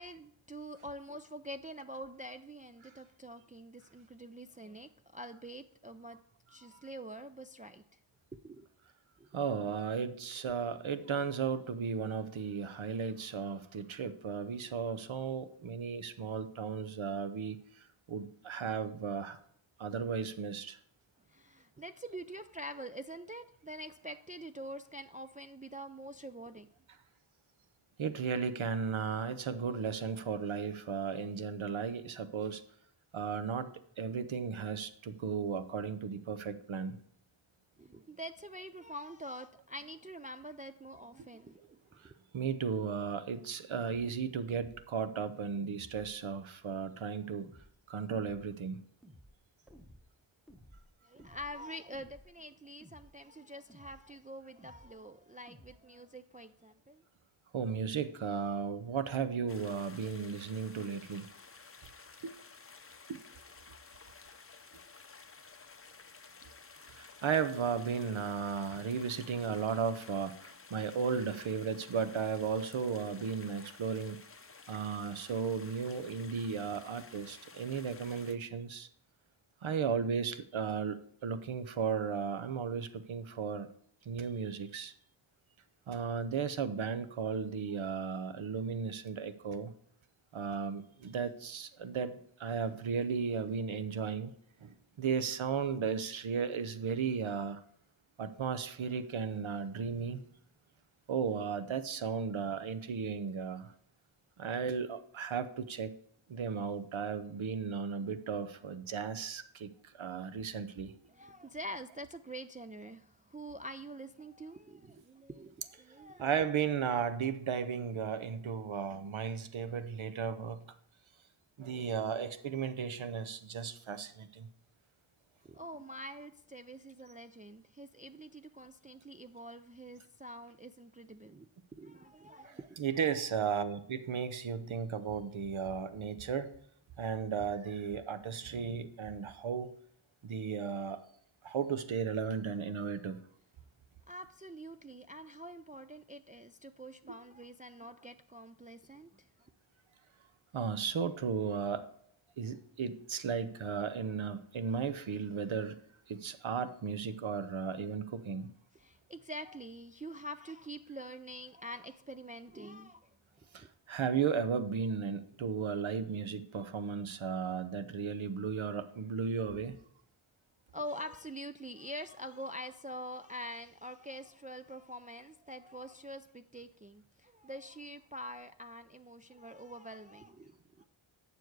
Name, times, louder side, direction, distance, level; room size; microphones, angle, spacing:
voice 1, 0.0-6.2 6.5-7.8 8.3-8.7 9.2-9.3 21.3-26.7 37.8-41.8 42.0-42.1 51.0-57.0 111.1-116.3 125.4-133.2 144.1-149.5 158.7-163.1 163.4-163.7 170.7-180.8, equal, 20° right, 0.3 m, -46 dB
voice 2, 9.3-19.4 19.8-20.8 28.0-32.6 33.1-37.0 42.0-47.5 47.9-48.8 57.5-61.3 62.2-62.4 63.1-63.2 66.9-74.2 74.7-78.9 79.6-83.7 84.1-84.9 85.9-89.7 90.3-94.3 94.6-97.6 98.2-100.2 101.1-103.7 104.4-105.9 106.3-110.9 116.2-120.6 121.6-124.5 132.5-136.6 137.0-139.7 140.2-141.0 141.4-143.2 150.5-151.9 152.4-155.8 156.1-158.5 163.5-169.8, right 6 dB, 75° right, 0.8 m, -35 dB
sound 1, 45.5-46.2 47.4-47.7 48.2-48.5 49.0-49.4 49.7-50.1 50.5-50.9 51.2-51.6 51.9-52.4 52.8-53.2 53.7-54.1 54.6-54.9 55.5-55.8, equal, ahead, 0.8 m, -57 dB
sound 2, 59.5-78.4, left 4 dB, 30° left, 0.6 m, -54 dB
8.0 x 6.9 x 4.7 m
wide cardioid pair, 60°, 47 cm